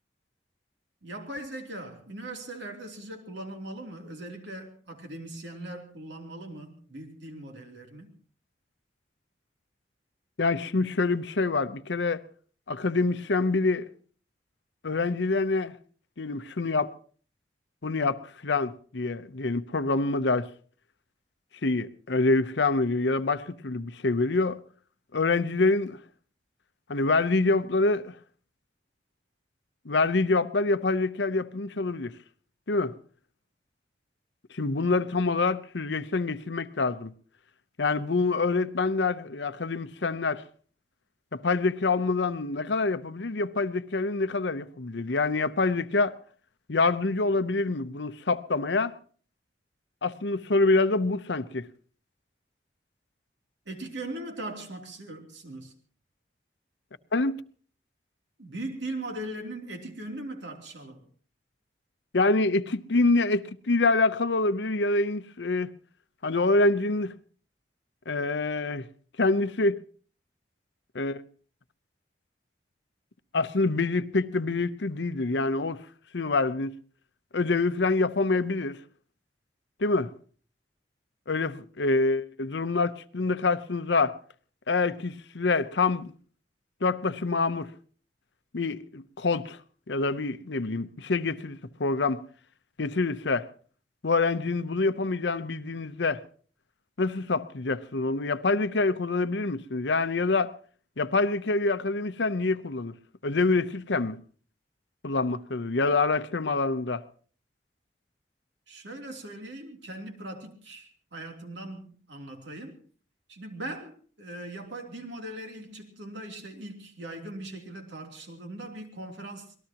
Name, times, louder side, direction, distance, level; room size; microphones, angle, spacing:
voice 1, 1.0-8.1 53.7-55.7 58.4-61.0 108.7-112.8 113.3-119.6, right 1 dB, 75° right, 3.1 m, -40 dB
voice 2, 10.4-12.2 12.7-13.9 14.8-15.7 16.2-16.9 17.8-20.5 21.6-24.6 25.1-26.0 26.9-28.1 29.8-32.1 32.7-33.0 34.5-37.1 37.8-40.4 41.3-46.1 46.7-48.9 50.0-51.7 57.1-57.3 62.1-65.7 66.2-67.1 68.1-68.9 69.2-69.8 70.9-71.2 73.3-75.8 76.1-76.7 77.3-78.8 79.8-80.1 81.3-84.2 84.7-86.1 86.8-87.7 88.5-89.6 89.9-92.2 92.8-93.5 94.0-96.2 97.0-100.5 101.0-102.9 103.2-104.2 105.0-107.0, left 3 dB, 75° left, 0.8 m, -26 dB
26.0 x 19.0 x 2.9 m
head